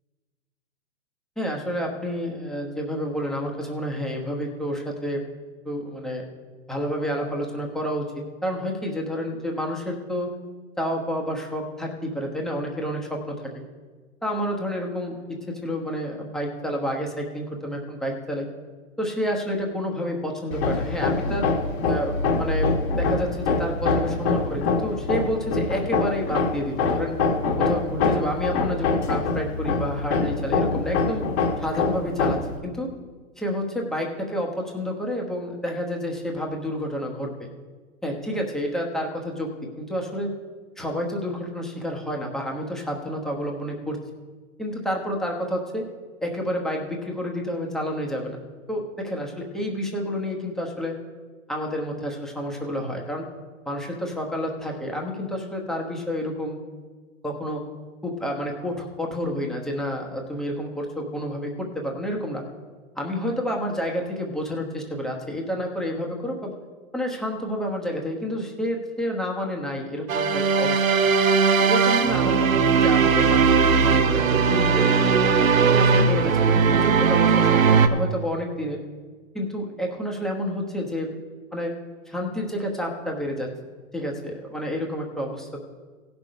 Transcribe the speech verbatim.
হ্যাঁ, আসলে আপনি অ্যা যেভাবে বললেন আমার কাছে মনে হয় হ্যাঁ, এভাবে একটু ওর সাথে একটু মানে ভালোভাবে আলাপ আলোচনা করা উচিত। কারণ হয় কি যে ধরেন যে মানুষের তো চাওয়া পাওয়া বা শখ থাকতেই পারে, তাই না? অনেকের অনেক স্বপ্ন থাকে। তা আমারও ধরেন এরকম ইচ্ছে ছিল মানে বাইক চালাবো। আগে সাইক্লিং করতাম, এখন বাইক চালাই। তো সে আসলে এটা কোনোভাবেই পছন্দ করে না। হ্যাঁ, আমি তার আ মানে দেখা যাচ্ছে যে তার কথাকে সম্মান করি। কিন্তু সে বলছে যে একেবারেই বাদ দিয়ে দিতে। ধরেন কোথাও ঘুরতে যাবো। আমি এমন না যে খুব রাফ রাইড করি বা হার্ড গাড়ি চালাই এরকম না। একদম সাধারণভাবেই চালাচ্ছি। কিন্তু সে হচ্ছে বাইকটাকে অপছন্দ করে এবং দেখা যায় যে সে ভাবে দুর্ঘটনা ঘটবে। হ্যাঁ, ঠিক আছে এটা তার কথা যৌক্তিক। কিন্তু আসলে সবাই তো দুর্ঘটনার শিকার হয় না বা আমি তো সাবধানতা অবলম্বনই করছি। কিন্তু তারপরেও তার কথা হচ্ছে একেবারে বাইক বিক্রি করে দিতে হবে, চালানোই যাবে না। তো দেখেন আসলে এই বিষয়গুলো নিয়ে কিন্তু আসলে আমাদের মধ্যে আসলে সমস্যাগুলো হয়। কারণ মানুষের তো শখ আহ্লাদ থাকে। আমি কিন্তু আসলে তার বিষয়ে এরকম কখনো খুব আ মানে কোঠ কঠোর হই না যে, "না আ তুমি এরকম করছো, কোনোভাবেই করতে পারবে না।" এরকম না। আমি হয়তোবা আমার জায়গা থেকে বোঝানোর চেষ্টা করি, "আচ্ছা এটা না করে এভাবে করো" বা মানে শান্তভাবে আমার জায়গা থেকে। কিন্তু সে সে না মানে নাই এরকম একটা অবস্থা। এর জন্য না আমার মনে হচ্ছে যে আমাদের হয়তোবা অনেক দিনের। কিন্তু এখন আসলে এমন হচ্ছে যে মানে শান্তির জায়গায় চাপটা বেড়ে যাচ্ছে। ঠিক আছে? মানে এরকম একটা অবস্থা।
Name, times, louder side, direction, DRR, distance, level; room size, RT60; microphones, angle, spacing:
voice 1, 1.4-5.2 5.6-6.2 6.7-10.3 10.8-13.6 14.2-18.5 19.0-21.5 21.9-22.7 23.0-27.2 27.6-31.3 31.6-32.9 33.4-37.5 38.0-39.5 39.8-40.3 40.8-44.0 44.6-45.9 46.2-48.4 48.7-51.0 51.5-53.3 53.6-56.6 57.2-57.6 58.0-62.4 63.0-66.5 66.9-70.8 71.6-75.0 75.6-78.8 79.3-81.1 81.5-81.7 82.1-83.5 83.9-85.6, equal, ahead, 0 dB, 1.1 m, -29 dB
Hammer, 20.5-32.6, left 4 dB, 50° left, 1.5 m, -25 dB
sound 1, 70.1-77.9, right 5 dB, 80° right, 1.0 m, -19 dB
16.0 x 6.1 x 5.3 m, 1.4 s
hypercardioid pair, 135°, 40 cm